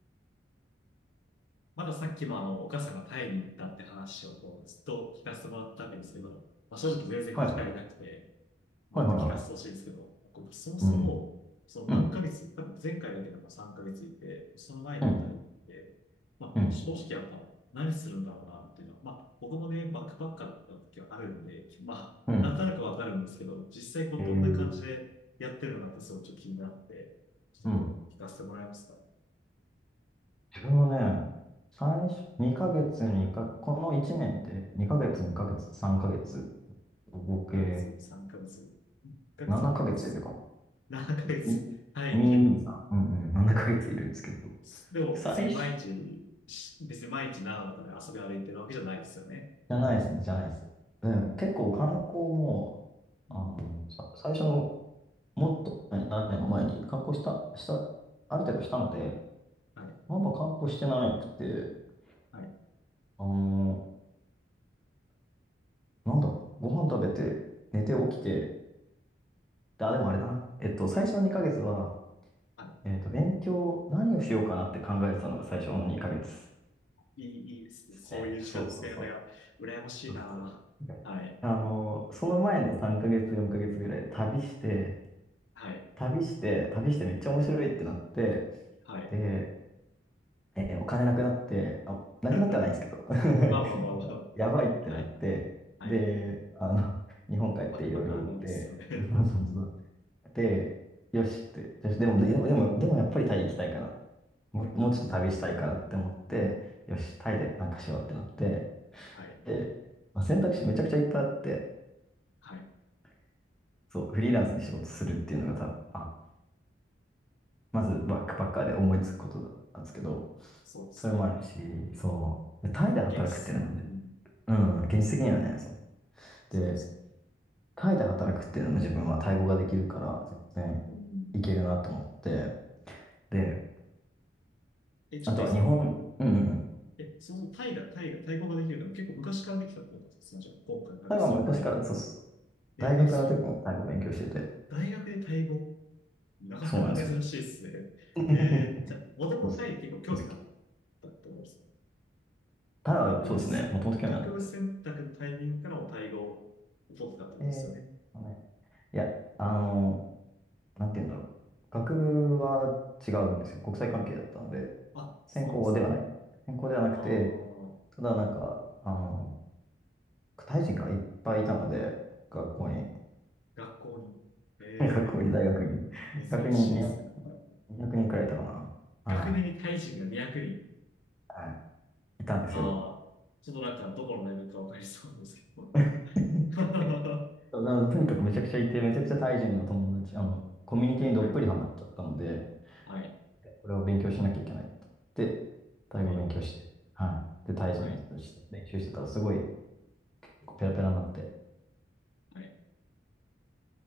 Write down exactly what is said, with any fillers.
まださっきのあの、お母さんがタイに行ったって話をこうずっと聞かせてもらったわけですけど、まあ、正直全然はい。はい聞き足りなくて、もっと聞かせてはいはほしいんですけど、こうそもい。うん。そも、そのうん。何ヶ月、多分前回だけでもさんかげついて、その前うん。にタイに行って、まあ、うん。正直やっぱ何するんだろうなっていうのは、まあ、僕もね、バックパッカーだった時はあるんで、まあ、なんうん。となくわかるんですけど、実際こうどんな感じええ。でやってるのかってすごいちょっと気になって、ちょっとうん。聞かせてもらえますか？自分もね、最初、にかげつにか、このいちねんってにかげつ、にかげつ、さんかげつ、合2ヶ月、計さんかげつ、いっかげつ、7 2ヶ月いるヶ月、かも。ななかげつ。はい、結構。に、さん、うんうん、ななかげついるんですけど。でも別に最初、毎日、し別に毎日長野とかで遊び歩いてるわけじゃないですよね。じゃないですね、じゃないです。うん、結構観光も、あの、さ、最初の、もっと、ね何年も前に観光した、した、ある程度したので、はい。まだ観光してなくて、はい。あの、なんだろう、ご飯食べて、寝て起きて、であ、でもあれだな。えっと、最初のにかげつは、はい。えっと、勉強、何をしようかなって考えてたのが最初のにかげついい、いいですね。そういう時間そうそうそう。使い方が羨ましいな。そうそうそう。はい。あの、その前のさんかげつ、よんかげつぐらい旅して、はい。旅して、旅してめっちゃ面白いってなって、はい。で、えーお金なくなって、あ、なくなってはないんですけど、まあまあまあまやばいってあ。はなっい。て、はい。で、あの、日本帰っていろいろ売っバックパッカーあるあるですよて、そうね。そうそうで、よしって、よし、でも、でも、でも、でもやっぱりタイ行きたいから、もう、もうちょっと旅したいからって思って、よし、タイでなんかしようってなって、はい。で、まあ、選択肢めちゃくちゃいっぱいあって、はい。そう、フリーランスで仕事するっていうのが多分、あ、まずバックパッカーで思いつくことだったんですけど、そうでそれもあるすね。し、そう、でタイで現実、働くっていうのはね、うん。うん、現実的にはね、そうで、そうですね。タイで働くっていうのも自分はタイ語ができるから、全然うん。いけるなと思って、で、え、ちょあとは日っといいですか？本、うんうんうん。え、そもそもタイが、タイが、タイ語ができるのは結構昔からできたってことですね。じゃあ、今回からタイはするってことは。昔から、そうそう、大え、え、それ、学の時もタイ語勉強してて、大学でタイ語、なかなかそうなんですよ。珍しいですね。えー、じゃあ、もともとタイに結構興味があったってことですか？タイはそうですね、もともと興味ある。学部選択のタイミングからもタイ語を取ってたってこえとですよね。ー、ね、いや、あの、なんて言うんだろう。学部は違うんですよ。国際関係だったので、あ、専そうなんですね。攻ではない。専攻ではなくあて、あ、ただなんか、あの、タイ人がいっぱいいたので、学校に、学校に。学校に、大学に、えー、珍しい100人、ですね。にひゃくにんくらいいたかな。はい。学年にタイ人がにひゃくにん。はい。いたんですよ。ああ、ちょっとなんかどこの大学かわかりそうなんですけど。だからとにかくめちゃくちゃいて、めちゃくちゃタイ人の友達、あの、コミュニティにどはい、っぷりハマっちゃったので、はい、これを勉強しなきゃいけないと思って、タイ語を勉強して、はい。で、タイ人のはい、人として練習してたら、すごい、ペラペラになって、はい。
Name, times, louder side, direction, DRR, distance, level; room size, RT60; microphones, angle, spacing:
voice 1, 1.8-6.4 6.7-8.3 8.9-11.3 11.7-15.4 15.7-15.9 16.4-22.1 22.4-25.1 25.4-27.1 27.6-29.0 37.5-38.7 39.0-39.9 40.9-41.6 42.0-42.5 44.6-49.5 51.1-51.4 53.3-53.6 59.8-60.0 62.3-62.5 72.6-72.8 77.2-80.6 81.0-81.4 85.6-85.8 88.9-89.1 92.3-92.8 93.5-94.3 94.9-95.1 95.8-96.0 97.7-99.7 104.5-105.3 106.3-106.6 109.1-109.4 112.4-112.7 120.7-121.0 123.0-123.3 123.6-124.1 126.6-126.9 130.9-131.4 135.1-135.7 137.0-141.7 142.8-143.4 144.7-145.7 146.4-147.9 148.3-150.4 151.0-151.5 153.0-153.4 154.0-156.4 156.9-157.9 164.9-165.1 165.4-165.6 166.9-167.8 173.6-174.2 174.6-175.4 176.1-177.4 179.1-180.6 182.5-183.0 183.4-185.7 186.6-187.2 191.2-191.4 192.9-193.2 195.9-196.2 197.8-198.0 202.3-202.5, left 2 dB, 85° left, 6 dB, 0.5 m, -38 dB
voice 2, 8.9-9.3 10.8-11.1 11.9-12.0 15.0-15.2 16.5-16.7 22.3-22.5 24.2-24.7 27.6-27.9 30.5-31.2 31.8-36.4 37.1-37.8 39.5-40.2 41.5-41.6 42.1-44.5 45.2-45.5 49.7-50.5 51.0-52.7 53.3-53.8 54.1-54.6 55.4-55.5 55.9-57.8 58.3-59.2 60.1-61.1 61.4-61.6 63.2-63.8 66.1-66.3 66.6-67.3 67.7-68.4 69.8-71.9 72.8-76.4 78.1-78.3 78.5-78.9 80.9-81.0 81.4-84.9 86.0-88.4 89.1-89.5 90.6-92.0 92.2-92.7 93.1-93.8 94.4-95.4 95.8-96.9 97.3-98.6 99.1-99.6 100.3-100.6 101.1-103.9 104.5-106.5 106.9-108.6 108.9-109.2 109.4-109.7 110.1-111.6 113.9-116.1 117.7-119.4 119.7-120.5 121.0-122.3 122.7-123.8 124.5-125.7 126.2-126.8 127.8-130.8 131.3-132.5 132.9-133.0 133.3-133.5 135.3-136.6 141.1-142.1 142.8-144.4 146.6-146.9 148.3-148.6 152.8-154.2 157.4-157.6 158.1-158.4 158.9-159.1 159.4-160.0 160.8-161.2 161.7-162.7 163.0-164.7 165.3-166.0 166.5-167.3 168.0-168.6 168.8-169.3 170.5-171.0 171.2-171.9 172.3-172.8 174.8-176.9 177.7-178.7 179.1-179.3 181.3-181.5 182.3-182.7 185.7-186.4 187.5-190.4 190.7-191.6 192.0-192.4 192.7-192.8 193.6-194.6 195.2-195.3 195.9-196.5 197.0-198.2 198.5-199.4 200.6-201.3, equal, 5° left, -2 dB, 0.6 m, -29 dB
4.5 x 3.5 x 3.2 m, 0.85 s
head